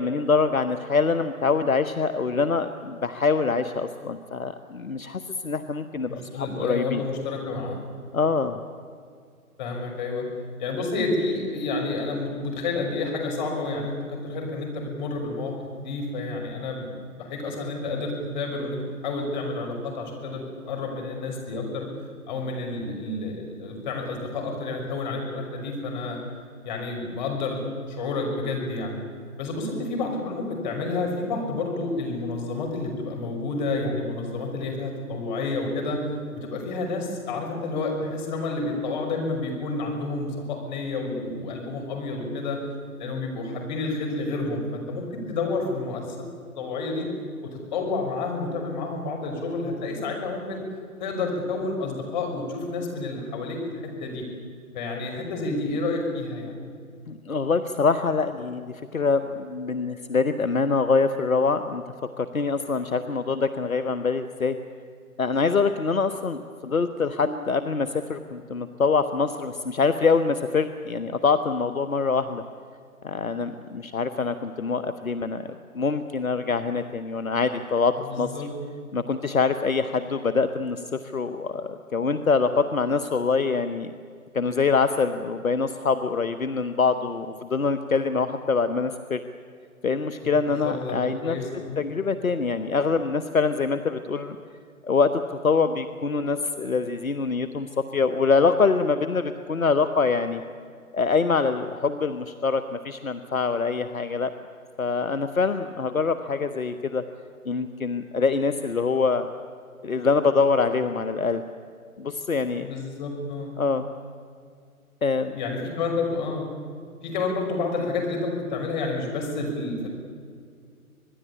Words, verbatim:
ثمانين درجة عن الحياة اللي أنا متعود أعيشها أو اللي أنا باحاول أعيشها أصلًا، فمش حاسس إن إحنا ممكن نبقى مش صحاب هتبقى رغبة قريبين. مشتركة معاه. آه. فاهمك أيوه. يعني بُص هي دي يعني أنا م متخيّل قد إيه حاجة صعبة، يعني أنت كتّر خيرك إن أنت بتمُر بالمواقف دي، فيعني أنا باحييك أصلًا إن أنت قادر تثابر وإن أنت تحاول تعمل علاقات عشان تقدر تقرّب من الناس دي أكتر، أو من ال ال تعمل أصدقاء أكتر يعني تهوّن عليك الرحلة دي، فأنا يعني مقدّر شعورك بجد يعني. بس بُص أنت في بعض الحلول ممكن تعملها، في بعض برضه المنظمات اللي بتبقى موجودة، يعني المنظمات اللي هي فيها تطوعية وكده، بتبقى فيها ناس عارف أنت اللي هو تحس إن هُم اللي بيتطوّعوا دايمًا بيكون عندهم صفاء نيّة و وقلبهم أبيض وكده، لإنّهم بيبقوا حابين الخير لغيرهم، فأنت ممكن تدوّر في المؤسسات التطوعية دي وتتطوّع معاهم وتعمل معاهم بعض الشغل، هتلاقي ساعتها ممكن تقدر تكوّن أصدقاء وتشوف ناس من اللي حواليك في الحتّة دي، فيعني حتّة زي دي إيه رأيك فيها يعني؟ والله بصراحة لأ، دي دي فكرة بالنسبة لي بأمانة غاية في الروعة. أنت فكّرتني أصلًا مش عارف الموضوع ده كان غايب عن بالي إزاي. أ أنا عايز أقول لك إن أنا أصلًا فضلت لحد قبل ما أسافر كنت متطوّع في مصر، بس مش عارف ليه أول ما سافرت يعني قطعت الموضوع مرّة واحدة. أنا مش عارف أنا كنت موقّف ليه، ما أنا ممكن أرجع هنا تاني وأنا عادي اتطوّعت في مصر، بالضبط. ما كنتش عارف أي حد وبدأت من الصفر وكوّنت علاقات مع ناس والله يعني كانوا زي العسل وبقينا أصحاب وقريبين من بعض وفضلنا نتكلّم أهو حتى بعد ما أنا سافرت. فإيه المشكلة إن بالضبط، أنا دي حاجة أعيد نفس كويسة. التجربة تاني؟ يعني أغلب الناس فعلًا زي ما أنت بتقول وقت التطوّع بيكونوا ناس لذيذين ونيّتهم صافية، والعلاقة اللي ما بيننا بتكون علاقة يعني آآ قايمة على الحب المشترك، ما فيش منفعة ولا أي حاجة لأ. فأنا فعلًا هاجرّب حاجة زي كده، يمكن ألاقي ناس اللي هو اللي أنا بادوّر عليهم على الأقل. بُص يعني بالضبط آه. آه. آآ يعني في كمان برضه آه. في كمان برضه بعض الحاجات اللي أنت ممكن تعملها، يعني مش بس في ال في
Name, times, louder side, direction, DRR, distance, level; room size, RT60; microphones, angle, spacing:
voice 1, 0.0-7.0 8.1-8.6 57.1-61.8 62.2-64.6 65.2-72.4 73.0-75.5 75.7-78.3 78.9-83.9 84.3-89.2 89.8-91.4 91.8-94.4 94.8-97.7 97.9-100.4 100.9-104.3 104.8-107.0 107.4-109.3 109.8-111.4 112.0-112.7 113.6-113.9 115.0-115.3, left 4 dB, 70° left, 11 dB, 1.3 m, -24 dB
voice 2, 6.0-7.8 9.6-10.3 10.6-15.5 15.8-21.9 22.3-26.2 26.6-29.0 29.4-36.0 36.4-42.6 43.0-46.2 46.5-47.1 47.4-50.6 51.0-54.2 54.7-56.6 78.0-78.5 90.2-91.8 112.6-113.6 115.3-116.4 117.0-119.9, left 3 dB, 30° left, 1 dB, 6.0 m, -30 dB
26.0 x 19.5 x 8.7 m, 2.2 s
figure-of-eight pair, 140°, 44 cm